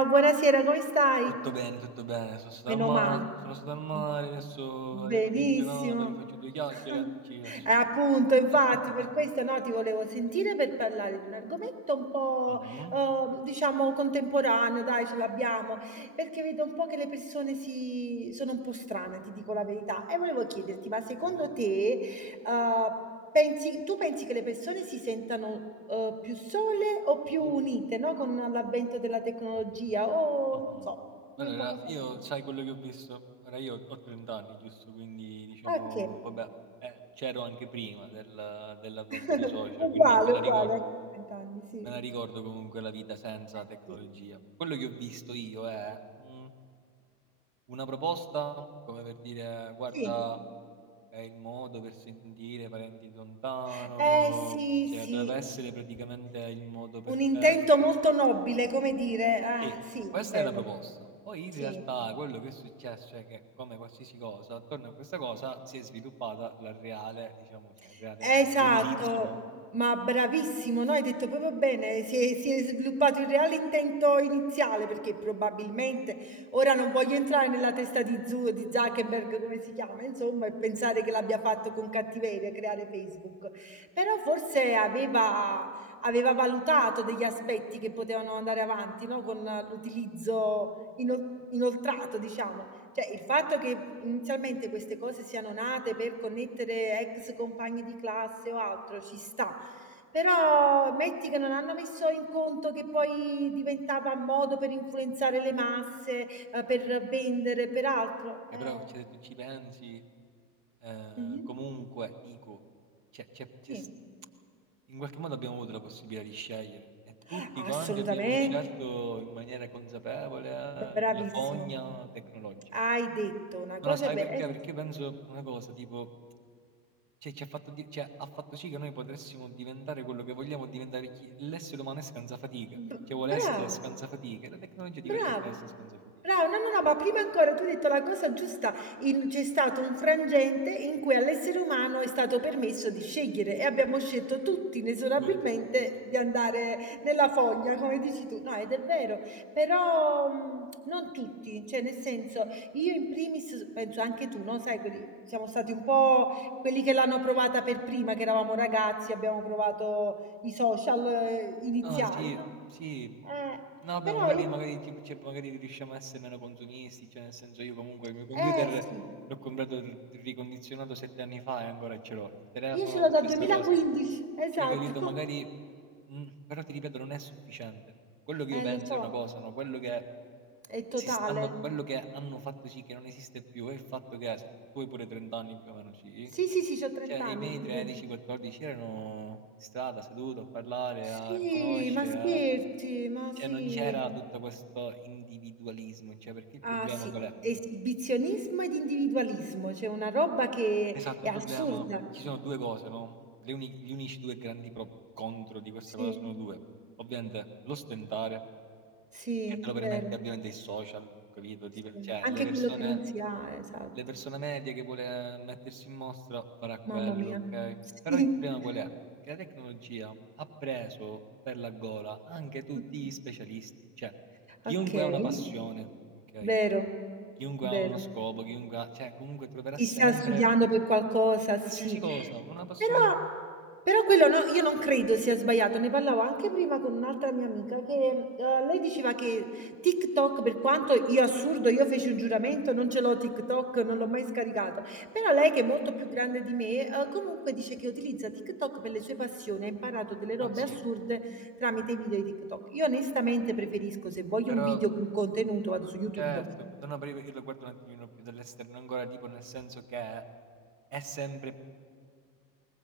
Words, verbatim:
Buonasera, come stai? Tutto bene, tutto bene. Sono stato al Meno mare male. sono stato al mare, adesso adesso mi ingenato, mi Benissimo. faccio due chiacchiere, ci Eh, ci appunto, infatti per questo, no, ti volevo sentire per parlare di un argomento un po', Mh-mh. uhm, diciamo contemporaneo, dai, ce l'abbiamo, perché vedo un po' che le persone si sono un po' strane, ti dico la verità. E volevo chiederti, ma secondo te, uhm, pensi tu pensi che le persone si sentano, uhm, più sole o più Mh. unite, no, con l'avvento della tecnologia o non Mh-mh. so, tu come Allora, sei? io sai quello che ho visto? Ora io ho trenta anni, giusto, quindi Okay. diciamo vabbè, eh, c'ero anche prima del dell'avvento dei social, quindi Uguale, me la uguale, ricordo anche trenta anni, me la sì. ricordo comunque la vita senza Sì. tecnologia. Quello che ho visto io è, mhmm, una proposta come per dire: "Guarda, Sì. è il modo per sentire parenti Eh lontano", sì, cioè doveva sì. essere praticamente il modo Un intento perfetto. molto nobile, come dire eh, Sì, sì, questa è la vero. proposta. Poi in Sì. realtà quello che è successo è che, come qualsiasi cosa, attorno a questa cosa si è sviluppata la reale diciamo, cioè il reale utilizzo. Esatto, ma bravissimo, no, hai detto proprio bene, si è si è sviluppato il reale intento iniziale, perché probabilmente ora non voglio entrare nella testa di Zu di Zuckerberg, come si chiama, insomma, e pensare che l'abbia fatto con cattiveria creare Facebook. Però forse aveva aveva valutato degli aspetti che potevano andare avanti, no, con l'utilizzo ino inoltrato, diciamo. Cioè il fatto che inizialmente queste cose siano nate per connettere ex compagni di classe o altro ci sta, però metti che non hanno messo in conto che poi diventava modo per influenzare le masse, uhm, per vendere, per altro, Eh, però cioè se tu eh. ci pensi, ehm, Mh-mh. comunque dico, c'è c'è c'è s Sì. in qualche modo abbiamo avuto la possibilità di scegliere e tutti quanti abbiamo Assolutamente. scelto in maniera consapevole la Bravissimo. fogna tecnologica. Hai detto una Ma lo cosa sai ve perché? Perché io es penso una cosa tipo cioè ci ha fatto di cioè ha fatto sì che noi potessimo diventare quello che vogliamo diventare chi l'essere umano è scansa fatica, B che vuole essere bravo. scansa fatica e la tecnologia ti permette di Bravo, essere scansa fatica. bravo, no, no, no, ma prima ancora tu hai detto la cosa giusta, in c'è stato un frangente in cui all'essere umano è stato permesso di scegliere e abbiamo scelto tutti Tutti. inesorabilmente di andare nella fogna, come dici tu. No, ed è vero, però, mhmm, non tutti, cioè nel senso, io in primis penso anche tu, no, sai quelli siamo stati un po' quelli che l'hanno provata per prima, che eravamo ragazzi, abbiamo provato i social Ah iniziali, sì, no? sì. Eh, No vabbè, ma però magari i magari tipo cioè magari riusciamo a essere meno consumisti, cioè nel senso io comunque il mio Eh computer sì. l'ho comprato r ricondizionato sette anni fa e ancora ce l'ho. Il Io ce telefono l'ho dal stessa cosa. duemilaquindici, Cioè capito, esatto. magari mhmm, però ti ripeto non è sufficiente. Quello che io Eh lo penso è una cosa, so. no, quello che È si stanno totale. quello che hanno fatto sì che non esiste più è il fatto che s tu hai pure trenta anni più o meno, sì? Sì, sì, sì, c'ho trenta Cioè i anni, miei tredici, figurati. quattordici erano in strada seduto a parlare, a Sì, ma conoscere, a scherzi? Ma cioè non c'era sì. tutto questo individualismo, cioè perché il Ah problema qual sì, è? esibizionismo ed individualismo, cioè una roba che Esatto, è il problema ci assurda. sono due cose, no, le uni gli unici due grandi pro contro di questa cosa sono Sì. due. Ovviamente l'ostentare, che te lo Sì, permette vero. ovviamente il social, capito, Sì, tipo cioè le anche quello che non si persone ha, le esatto. persone medie che vuole mettersi in mostra farà Mamma quello, mia, okay. Però il sì. problema qual è? Che la tecnologia ha preso per la gola anche tutti gli specialisti, cioè chiunque ha una Okay. passione, okay, Vero, chiunque ha uno vero. scopo, chiunque ha cioè comunque troverà Chi sta sempre studiando per qualcosa, qualsiasi sì. cosa, una passione Però però quello no io non credo sia sbagliato, ne parlavo anche prima con un'altra mia amica che, uhm, lei diceva che TikTok per quanto io assurdo, io feci un giuramento, non ce l'ho TikTok, non l'ho mai scaricato, però lei che è molto più grande di me, uhm, comunque dice che utilizza TikTok per le sue passioni, ha imparato delle Ma robe sì. assurde tramite i video di TikTok. Io onestamente preferisco, se voglio un Però video con contenuto vado su YouTube. certo, no, no, però io io lo guardo un attimino più dall'esterno ancora, tipo nel senso che è sempre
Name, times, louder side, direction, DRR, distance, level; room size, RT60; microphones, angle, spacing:
voice 1, 0.0-1.3 2.7-3.2 3.9-4.0 4.9-6.1 6.9-7.1 7.5-22.9 23.3-25.6 25.9-31.0 31.4-31.5 31.8-32.0 35.6-36.1 39.1-40.8 41.2-41.9 43.9-44.0 49.9-50.1 53.7-55.3 57.1-60.6 61.6-61.8 67.9-69.3 69.7-85.7 86.0-90.7 91.0-91.2 91.5-92.6 92.9-99.5 100.1-108.9 111.2-111.4 113.7-113.8 117.3-118.5 120.8-121.7 122.7-124.4 132.7-133.0 133.2-133.8 135.0-135.5 136.2-162.5 163.2-163.6 164.1-164.4 168.3-168.7 172.7-175.2 178.5-179.1 180.7-181.6 186.3-187.9 191.3-194.0 196.6-196.9 197.4-201.0 201.2-202.0 206.0-206.2 209.1-210.2 211.9-213.9 216.9-217.4 218.1-218.3 224.6-225.4 226.4-226.9 227.6-228.0 229.8-232.2 232.8-233.2 233.9-252.2 252.5-256.4, right 2 dB, 15° right, 7 dB, 1.7 m, -29 dB
voice 2, 1.2-7.7 9.0-9.1 12.5-12.9 21.2-21.5 27.4-27.5 30.5-30.9 31.4-36.5 36.8-40.7 41.8-46.5 47.7-50.4 51.1-57.5 59.6-59.7 60.1-61.0 61.2-69.4 108.5-110.0 110.8-112.6 113.1-113.9 114.9-116.9 117.3-122.8 123.8-126.1 127.2-132.8 133.1-136.0 145.2-145.3 161.8-162.4 162.7-163.2 163.8-168.8 169.4-173.7 174.6-175.5 176.1-177.8 178.3-180.0 181.0-184.5 184.7-186.3 187.1-192.4 193.4-197.6 200.9-201.9 202.1-203.2 203.4-204.9 205.2-206.6 207.0-208.4 209.5-213.0 213.9-217.8 218.0-218.9 219.3-221.2 221.4-223.7 224.0-224.1 224.6-225.9 226.3-226.5 227.4-230.4 231.6-233.1 250.4-250.8 254.5-254.8 256.2-260.2 260.9-261.5, right 6 dB, 55° right, 9 dB, 1.6 m, -38 dB
21.0 x 19.0 x 7.6 m, 2.1 s
figure-of-eight pair, 85°, 50 cm